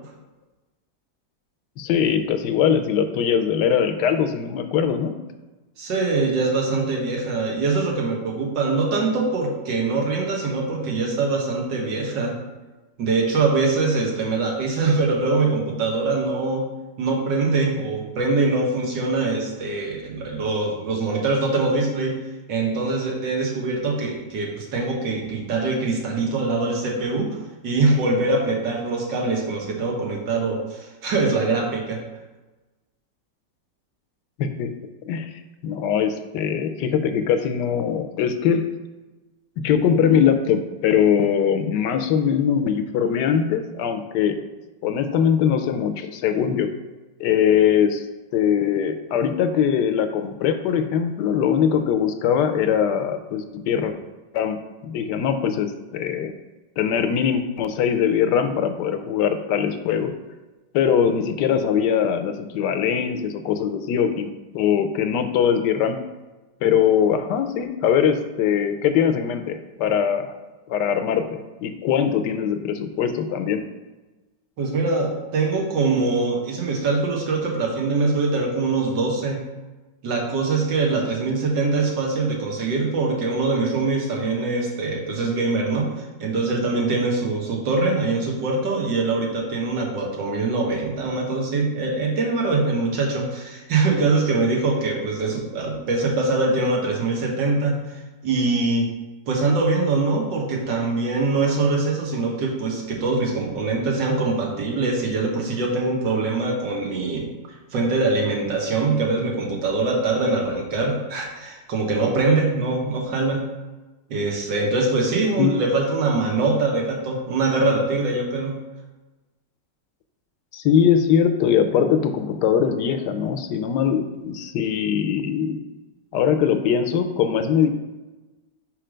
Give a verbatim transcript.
Sí, casi iguales. Y la tuya es de la era del caldo, si no me acuerdo, ¿no? Sí, ya es bastante vieja y eso es lo que me preocupa, no tanto porque no rinda, sino porque ya está bastante vieja. De hecho, a veces este, me da risa, pero luego mi computadora no, no prende o prende y no funciona, este, los, los monitores no tengo display. Entonces he descubierto que, que pues, tengo que quitarle el cristalito al lado del C P U y volver a apretar los cables con los que tengo conectado pues, la gráfica. No, este, fíjate que casi no. Es que yo compré mi laptop, pero más o menos me informé antes, aunque honestamente no sé mucho, según yo. Este, ahorita que la compré, por ejemplo, lo único que buscaba era pues VRAM. Dije, no, pues este, tener mínimo seis de VRAM para poder jugar tales juegos. Pero ni siquiera sabía las equivalencias o cosas así, o que, o que no todo es VRAM. Pero, ajá, sí. A ver, este, ¿qué tienes en mente para, para armarte? ¿Y cuánto tienes de presupuesto también? Pues mira, tengo como, hice mis cálculos, creo que para fin de mes voy a tener como unos doce. La cosa es que la tres mil setenta es fácil de conseguir porque uno de mis roomies también este, pues es gamer, ¿no? Entonces él también tiene su, su torre ahí en su cuarto y él ahorita tiene una cuatro mil noventa, una cosa así. Él, él tiene varo el muchacho. El caso es que me dijo que pues de su ah, P C pasada tiene una tres mil setenta y pues ando viendo, ¿no? Porque también no es solo es eso, sino que pues que todos mis componentes sean compatibles y ya de por sí yo tengo un problema con mi fuente de alimentación, que a veces mi computadora tarda en arrancar, como que no prende, no, no jala. Este, entonces, pues sí, un- le falta una manota de gato, una garra de tigre, yo creo. Sí, es cierto, y aparte tu computadora es vieja, ¿no? Si no mal, si ahora que lo pienso, como es mediana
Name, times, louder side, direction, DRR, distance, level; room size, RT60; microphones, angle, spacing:
voice 1, 1.8-5.2 34.4-34.7 35.0-35.3 35.6-38.6 39.6-44.4 44.8-46.7 47.2-48.1 48.3-54.0 54.3-56.3 56.8-60.1 60.7-66.0 66.6-70.3 70.7-73.6 115.4-115.5 120.5-125.6 126.1-127.7, left 8 dB, 80° left, 8 dB, 1.2 m, -21 dB
voice 2, 5.8-12.4 13.0-16.6 17.0-22.1 22.5-27.4 27.6-32.0 74.6-79.4 80.0-85.9 86.2-97.8 98.2-98.9 99.3-107.3 107.7-113.4 114.1-118.6, right 3 dB, 85° right, 0 dB, 1.8 m, -23 dB
4.9 x 4.4 x 5.0 m, 1.1 s
omnidirectional pair, 1.9 m